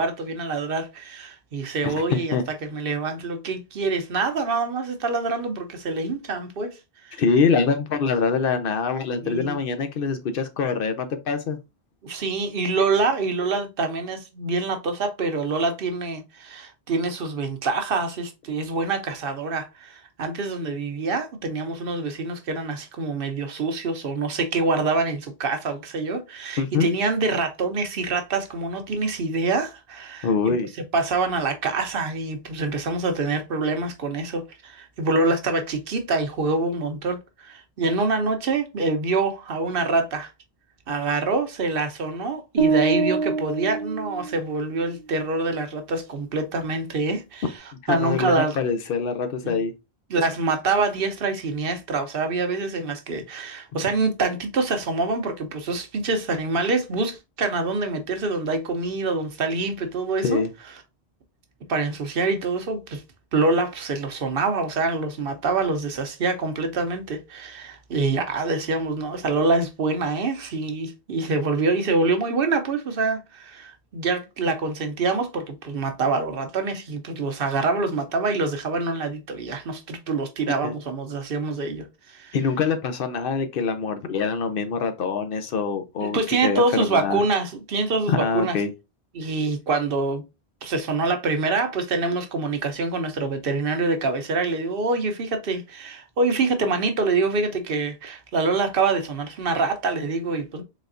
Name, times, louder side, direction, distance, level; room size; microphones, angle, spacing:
voice 1, 0.0-2.4 2.7-7.2 9.2-9.6 12.0-30.5 30.9-40.3 40.9-47.6 47.9-48.6 49.4-49.6 50.1-60.4 61.7-63.0 63.3-82.4 86.0-88.6 89.1-90.2 90.6-100.6, right 3 dB, 65° right, 0.9 m, -25 dB
voice 2, 1.8-2.4 7.2-11.6 26.6-26.9 30.2-30.7 47.9-49.7 53.7-53.8 60.2-60.5 80.6-80.7 82.3-87.2 88.1-88.7, left 5 dB, 65° left, 0.8 m, -24 dB
sound 1, 42.6-44.8, right 5 dB, 30° right, 0.5 m, -24 dB
4.1 x 3.3 x 2.5 m
omnidirectional pair, 1.1 m